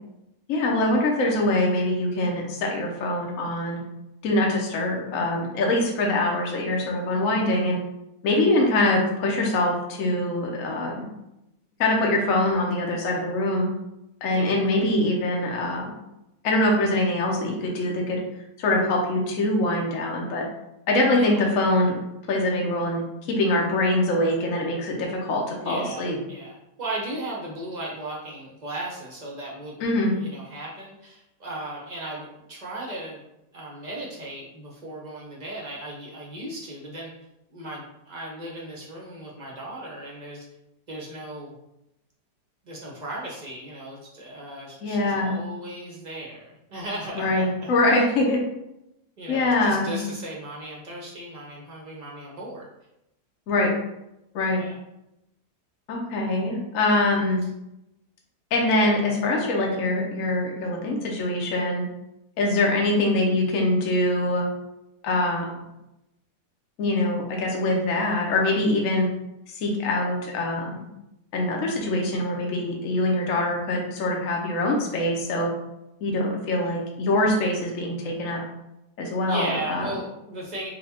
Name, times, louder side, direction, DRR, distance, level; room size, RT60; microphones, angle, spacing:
voice 1, 0.5-3.8 4.2-7.8 8.2-11.1 11.8-13.7 14.2-15.9 16.4-18.2 18.6-20.4 20.9-22.0 22.3-23.0 23.3-26.2 29.8-30.1 44.8-45.4 47.2-48.4 49.3-49.9 53.5-53.7 54.3-54.6 55.9-57.5 58.5-61.8 62.4-64.5 65.0-65.5 66.8-69.1 69.5-70.8 71.3-75.5 76.0-78.4 79.0-79.9, left 1 dB, 60° left, -1 dB, 1.0 m, -23 dB
voice 2, 21.1-21.7 25.6-33.2 33.5-37.1 37.5-40.5 40.9-41.5 42.6-47.7 49.2-52.7 54.5-54.8 57.2-57.3 79.3-80.7, right 1 dB, 45° right, -3 dB, 0.5 m, -36 dB
4.1 x 2.2 x 4.1 m, 0.87 s
omnidirectional pair, 1.8 m